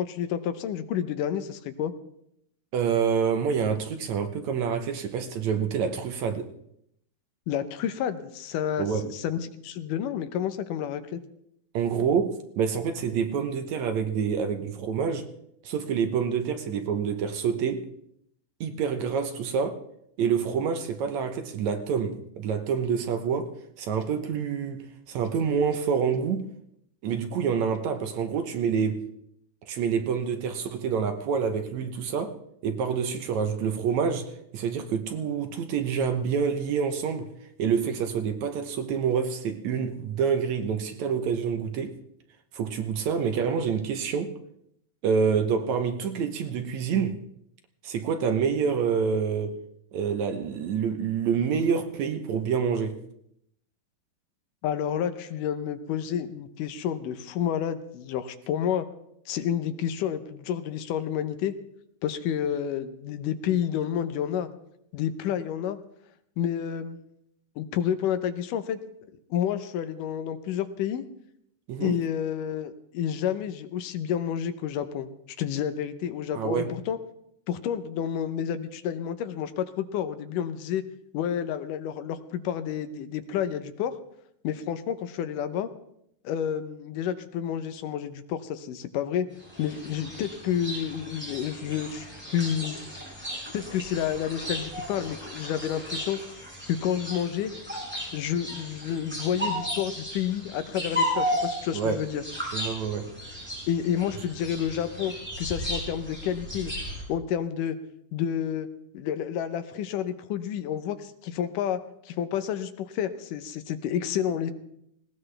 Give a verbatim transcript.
Quand tu dis ton top cinq, du coup, les deux derniers, ça serait quoi? Euh, moi, il y a un truc, c'est un peu comme la raclette, je sais pas si t'as déjà goûté la truffade. La truffade, ça, Ouais. ça me dit quelque chose de non, mais comment ça, comme la raclette? En gros, bah, c'est en fait, c'est des pommes de terre avec des, avec du fromage, sauf que les pommes de terre, c'est des pommes de terre sautées, hyper grasses, tout ça. Et le fromage, c'est pas de la raclette, c'est de la tome, de la tome de Savoie. C'est un peu plus, c'est un peu moins fort en goût, mais du coup, il y en a un tas, parce qu'en gros, tu mets les, tu mets les pommes de terre sautées dans la poêle avec l'huile, tout ça, et par-dessus, tu rajoutes le fromage, et ça veut dire que tout, tout est déjà bien lié ensemble, et le fait que ça soit des patates sautées, mon ref, c'est une dinguerie. Donc, si tu as l'occasion de goûter, faut que tu goûtes ça. Mais carrément, j'ai une question. Euh, dans, parmi tous les types de cuisine, c'est quoi ta meilleure, euh, euh, la- le, le meilleur pays pour bien manger? Alors là, tu viens de me poser une question de fou malade. Genre, je- pour moi, c'est une des questions les plus dures de l'histoire de l'humanité. Parce que euh, des, des pays dans le monde, il y en a. Des plats, il y en a. Mais euh, pour répondre à ta question, en fait, moi, je suis allé dans, dans plusieurs pays et, Mhm. euh, et jamais j'ai aussi bien mangé qu'au Japon. Je te dis la vérité, au Ah Japon. Et ouais? pourtant, pourtant dans mon- mes habitudes alimentaires, je mange pas trop de porc. Au début, on me disait, ouais, la, la- leur, leur plupart des, des des plats, il y a du porc. Mais franchement, quand je suis allé là-bas, euh, déjà, tu peux manger sans manger du porc, ça, c'est c'est pas vrai. Mais j'ai- peut-être que je, je suis. Peut-être que c'est la, la nostalgie qui parle, mais j'avais l'impression que quand je mangeais, je, je, je voyais l'histoire du pays à travers les plats. Je sais pas si tu vois ce que je Ouais. veux dire. Ouais, ouais, ouais. Et, et moi, je te dirais le Japon, que ça soit en termes de qualité, en termes de, de la, la- la fraîcheur des produits. On voit que- qu'ils font pas, qu'ils font pas ça juste pour faire. C'est- c'est- C'était excellent. Les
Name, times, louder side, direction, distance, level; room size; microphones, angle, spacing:
voice 1, 0.0-1.9 7.5-11.2 54.6-58.9 59.3-61.5 62.0-64.5 64.9-65.8 66.4-67.0 67.6-68.8 69.3-71.0 71.8-75.1 75.4-77.0 77.5-80.8 81.1-83.9 84.4-85.7 86.2-89.3 89.6-92.1 92.3-92.8 93.5-96.2 96.7-97.5 98.1-102.2 103.7-106.7 107.1-107.8 108.1-108.7 108.9-111.8 112.1-114.5, left 9 dB, 80° left, 2.4 m, -30 dB
voice 2, 2.7-6.5 8.8-9.1 11.7-15.3 15.6-17.9 18.6-19.8 20.2-23.5 23.8-26.5 27.0-29.0 29.7-32.3 32.6-37.3 37.6-42.0 42.5-44.3 45.0-47.2 47.8-49.6 49.9-53.0 71.7-72.0 76.3-76.7 101.7-102.0 102.5-103.1, right 6 dB, 70° right, 2.1 m, -27 dB
sound 1, 89.4-107.0, equal, 5° right, 5.6 m, -35 dB
19.0 x 18.0 x 3.3 m
omnidirectional pair, 3.8 m